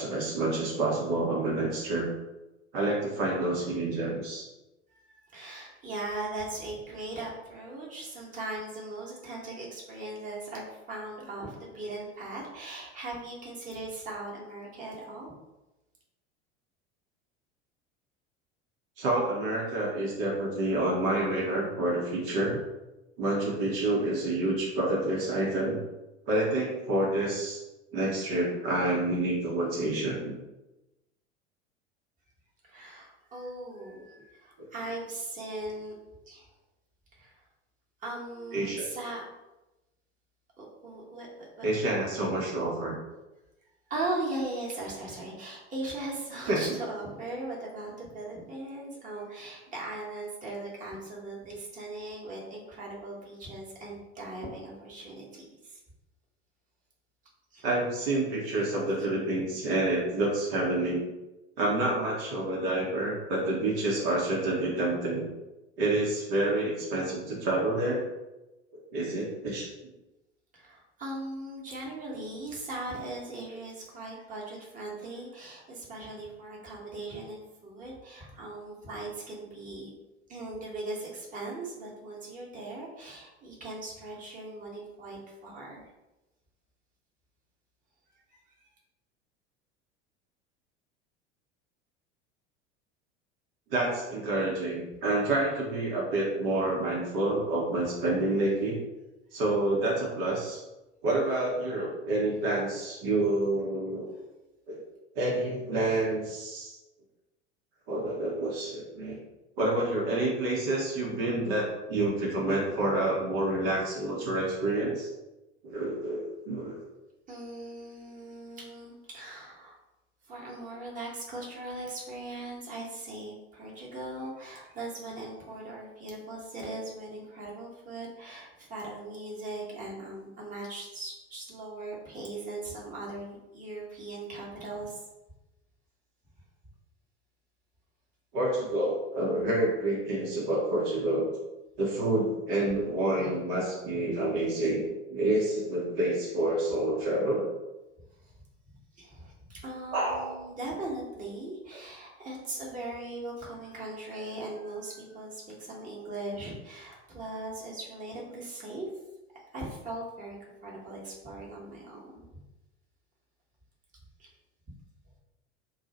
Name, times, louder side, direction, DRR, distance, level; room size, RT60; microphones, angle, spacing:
voice 1, 0.0-2.1 2.7-4.4 19.0-22.6 23.2-25.8 26.3-27.6 27.9-30.3 38.5-38.9 41.6-43.0 46.5-46.6 57.6-61.1 61.6-65.2 65.8-68.0 68.7-69.7 93.7-98.8 99.3-100.6 101.0-104.1 104.7-104.8 105.1-106.8 107.9-109.2 109.6-115.1 115.6-116.8 138.3-141.3 141.8-147.5 149.9-150.4, right 1 dB, 55° right, -3 dB, 0.9 m, -28 dB
voice 2, 4.9-15.3 32.6-35.9 36.3-36.5 37.2-37.3 38.0-39.2 40.6-41.8 43.9-55.8 57.5-57.7 59.0-59.1 70.5-79.9 80.3-85.8 117.3-119.8 120.3-135.0 149.0-158.9 159.5-160.4 160.6-162.3 164.2-164.3, right 2 dB, 25° right, -4 dB, 1.1 m, -39 dB
2.6 x 2.3 x 4.1 m, 1.0 s
figure-of-eight pair, 75°, 34 cm